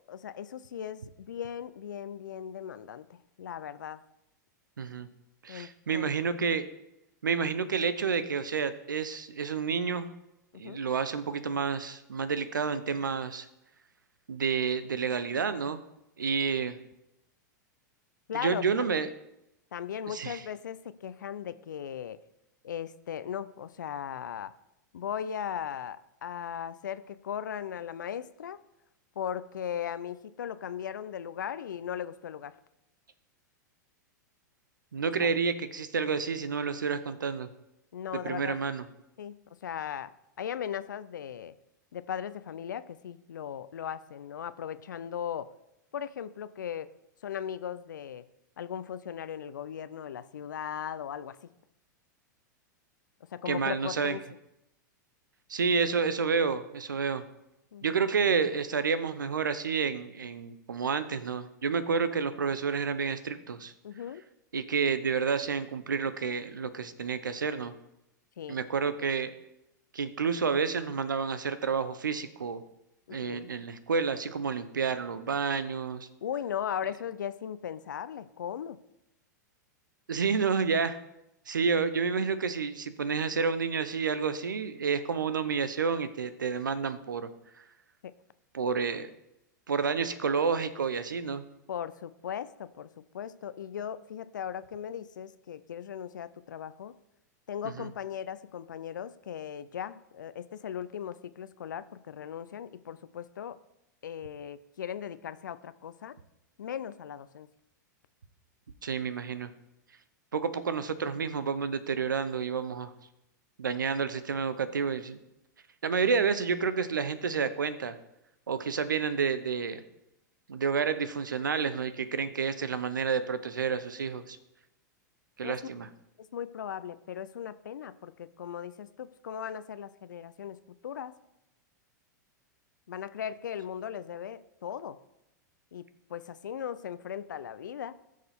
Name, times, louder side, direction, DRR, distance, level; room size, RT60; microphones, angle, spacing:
voice 1, 0.1-4.0 5.5-6.1 10.5-10.8 18.3-19.0 19.7-22.2 22.6-24.5 24.9-28.6 29.2-32.5 35.2-35.3 37.9-38.6 39.2-40.1 40.4-41.5 41.9-45.5 45.9-46.9 47.2-48.2 48.6-51.5 53.3-54.2 57.7-58.0 63.8-64.2 68.4-68.6 73.1-73.5 76.2-78.8 88.0-88.1 91.7-96.9 97.5-103.6 104.0-106.2 106.6-107.5 125.4-125.6 126.2-130.6 130.8-131.1 132.9-135.0 135.7-137.9, left 9 dB, 75° left, 15 dB, 0.5 m, -38 dB
voice 2, 4.8-5.1 5.4-6.7 7.2-10.1 10.6-13.5 14.3-15.8 16.2-16.8 18.4-19.1 20.1-20.4 34.9-37.5 38.1-38.8 53.5-54.2 55.5-57.2 57.8-63.7 64.5-67.7 68.5-69.3 69.9-72.6 73.1-76.1 80.1-81.0 81.5-87.3 87.6-87.7 88.5-89.1 89.7-91.4 97.6-97.9 108.8-109.5 110.3-112.9 113.6-115.2 115.8-118.0 118.5-119.8 120.5-124.4 125.4-125.9, right 5 dB, 85° right, 13 dB, 0.7 m, -30 dB
14.5 x 6.5 x 3.5 m, 0.85 s
hypercardioid pair, 100°, 10 cm